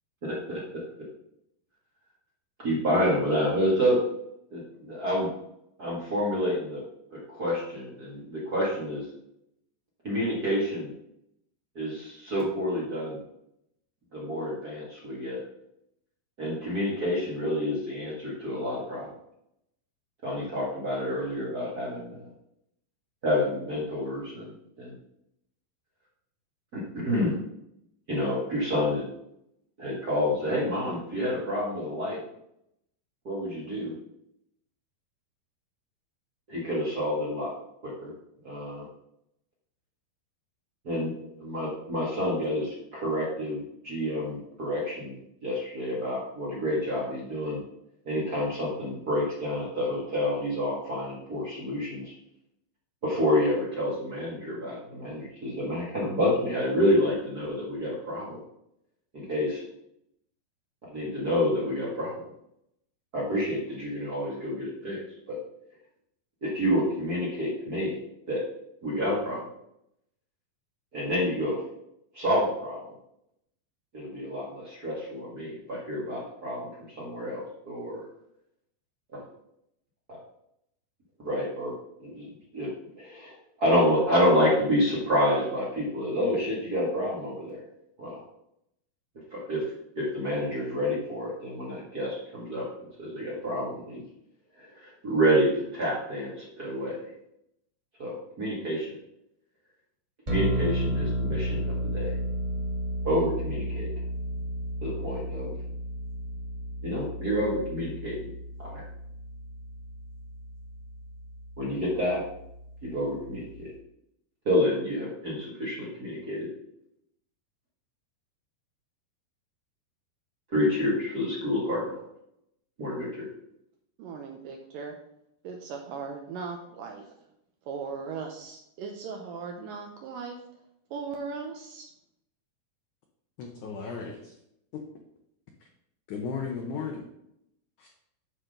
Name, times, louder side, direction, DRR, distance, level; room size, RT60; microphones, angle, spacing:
voice 1, 0.2-0.8 2.6-4.0 4.5-5.3 5.8-6.8 7.1-9.1 10.0-10.9 11.7-13.2 14.1-15.4 16.4-19.1 20.2-22.3 23.2-24.5 24.8-24.9 26.7-27.3 28.1-29.1 29.8-32.2 33.2-33.9 36.5-37.6 37.8-38.1 38.4-38.8 40.8-41.1 41.4-47.6 48.0-52.1 53.0-58.4 59.1-59.6 60.9-62.1 63.1-65.0 65.3-65.4 66.4-68.0 68.3-68.4 68.8-69.4 70.9-71.6 72.1-72.8 73.9-78.0 79.1-79.2 80.1-80.2 81.2-81.7 82.0-82.3 82.5-82.7 83.0-87.6 88.0-88.2 89.3-89.7 89.9-92.7 93.0-94.0 94.6-97.0 98.0-98.9 100.3-102.1 103.0-103.9 104.8-105.5 106.8-108.3 108.6-108.8 111.6-112.2 112.8-113.7 114.4-116.5 120.5-122.0 122.8-123.2, equal, 65° right, -6 dB, 0.9 m, -28 dB
sound 1, 100.3-113.7, right 1 dB, 30° right, 1.3 m, -33 dB
voice 2, 124.0-125.0 125.4-127.1 127.7-130.4 130.9-131.9, right 5 dB, 85° right, 3 dB, 1.9 m, -38 dB
voice 3, 133.4-134.3 136.1-137.1 137.8-137.9, left 5 dB, 80° left, 1 dB, 1.7 m, -35 dB
9.5 x 3.8 x 6.5 m, 0.78 s
omnidirectional pair, 4.9 m